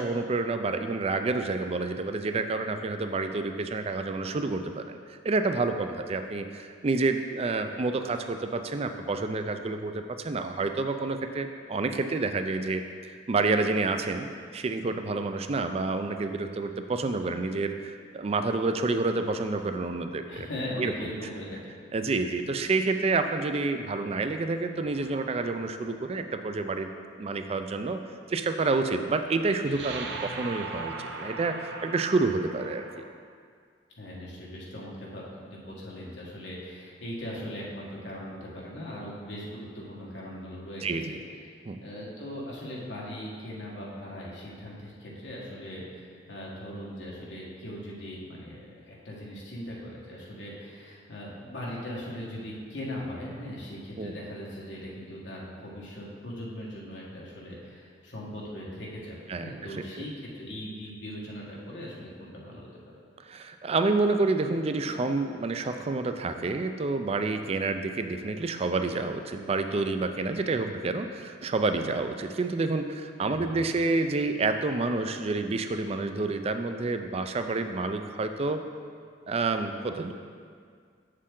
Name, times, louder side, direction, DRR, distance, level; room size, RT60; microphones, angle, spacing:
voice 1, 0.0-5.0 5.2-12.8 13.3-14.3 14.5-20.5 20.8-20.9 21.9-26.9 27.2-28.0 28.3-33.0 40.8-41.2 41.7-41.8 54.0-54.1 59.3-59.8 63.2-78.6 79.3-80.1, right 3 dB, 35° right, 7 dB, 0.4 m, -29 dB
voice 2, 20.3-21.7 34.0-41.2 41.5-63.0 73.3-73.6, equal, 90° left, -5 dB, 1.6 m, -39 dB
sound 1, 24.8-26.7 29.7-33.1, right 3 dB, 75° right, 0.7 m, -40 dB
7.3 x 6.5 x 3.8 m, 2.1 s
head